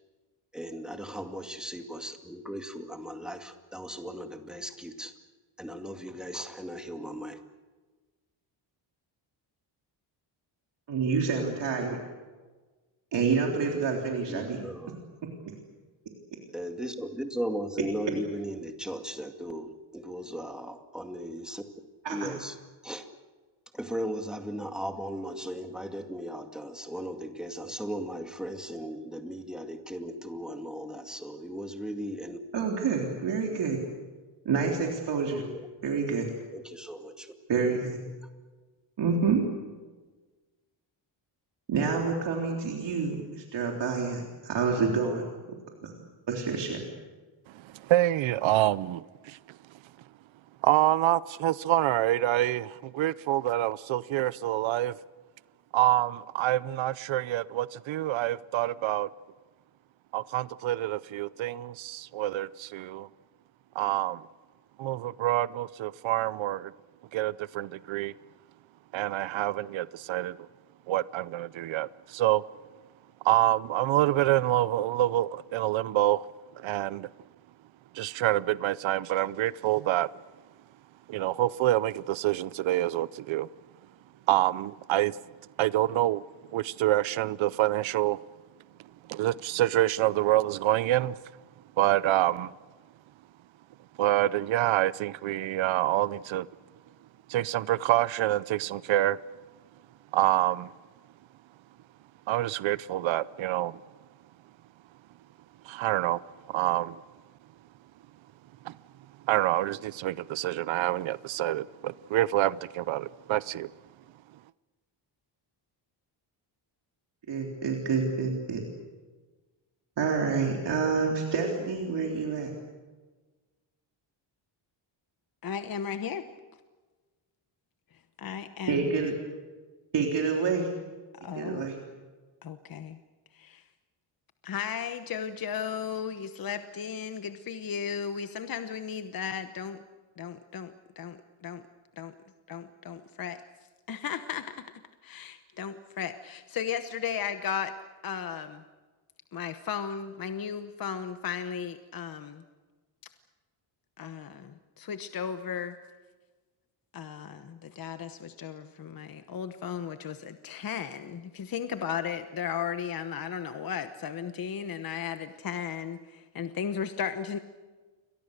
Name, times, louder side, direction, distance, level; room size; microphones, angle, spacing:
voice 1, 0.5-5.1 5.6-7.4 14.3-15.0 16.5-21.6 22.1-22.6 22.8-23.1 23.7-32.4 35.4-35.7 36.5-37.3, equal, ahead, 2.3 m, -37 dB
voice 2, 10.9-12.0 13.1-14.6 22.0-22.3 32.5-33.8 34.5-35.4 35.8-36.3 37.5-38.0 39.0-39.4 41.7-45.3 45.8-45.9 46.3-46.8 117.3-118.6 120.0-122.5 128.7-129.1 129.9-130.7 131.3-131.8, right 5 dB, 60° right, 3.7 m, -28 dB
voice 3, 47.5-49.4 50.6-55.0 55.7-59.1 60.1-63.1 63.7-64.3 64.8-66.7 67.1-68.1 68.9-70.5 70.9-72.4 73.2-76.3 76.6-77.1 77.9-80.1 81.1-83.5 84.3-85.2 85.6-86.2 86.5-88.2 89.1-91.2 91.8-92.5 94.0-96.5 97.3-99.2 100.1-100.7 102.3-103.8 105.6-107.0 108.6-108.7 109.3-113.7, right 14 dB, 75° right, 0.7 m, -27 dB
voice 4, 125.4-126.2 128.2-129.0 131.2-131.7 132.4-133.0 133.3-133.7 134.4-139.8 140.2-141.6 142.0-142.1 142.5-143.4 143.9-144.7 145.0-147.7 148.0-148.6 149.3-152.4 154.0-155.8 156.9-167.4, left 8 dB, 45° left, 1.1 m, -35 dB
29.5 x 24.0 x 6.7 m
wide cardioid pair, 150°, 47 cm